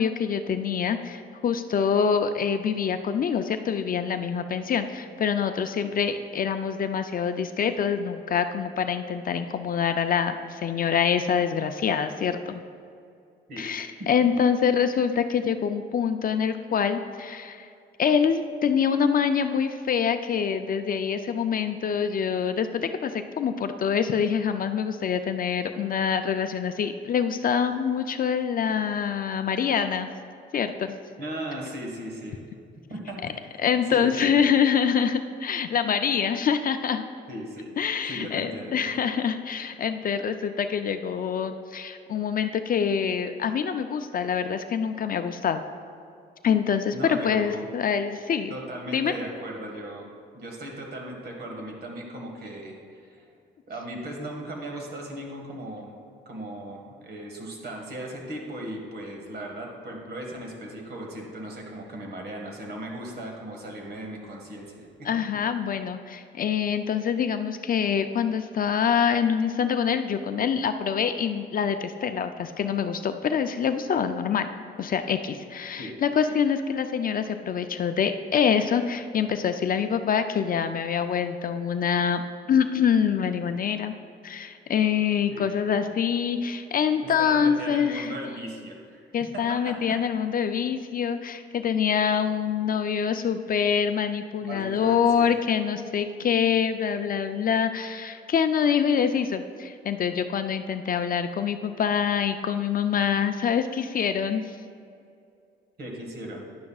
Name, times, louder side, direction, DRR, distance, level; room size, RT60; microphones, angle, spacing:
voice 1, 0.0-12.6 13.6-17.7 18.0-30.1 30.5-30.9 33.6-37.0 37.8-45.6 46.4-48.5 48.9-49.1 65.0-74.5 74.8-82.2 82.5-83.9 84.2-88.1 89.1-104.4, left 7 dB, 45° left, 8 dB, 0.5 m, -25 dB
voice 2, 14.4-14.7 31.2-32.4 32.9-33.3 33.9-34.3 37.3-37.7 38.1-38.9 46.9-47.6 48.5-50.1 50.3-53.3 53.7-55.9 56.3-65.1 75.8-76.0 85.3-85.5 87.2-89.0 89.3-90.0 94.4-95.3 105.8-106.4, right 1 dB, 50° right, 1 dB, 1.7 m, -37 dB
10.5 x 9.5 x 2.4 m, 2.4 s
cardioid pair, 90°, 20 cm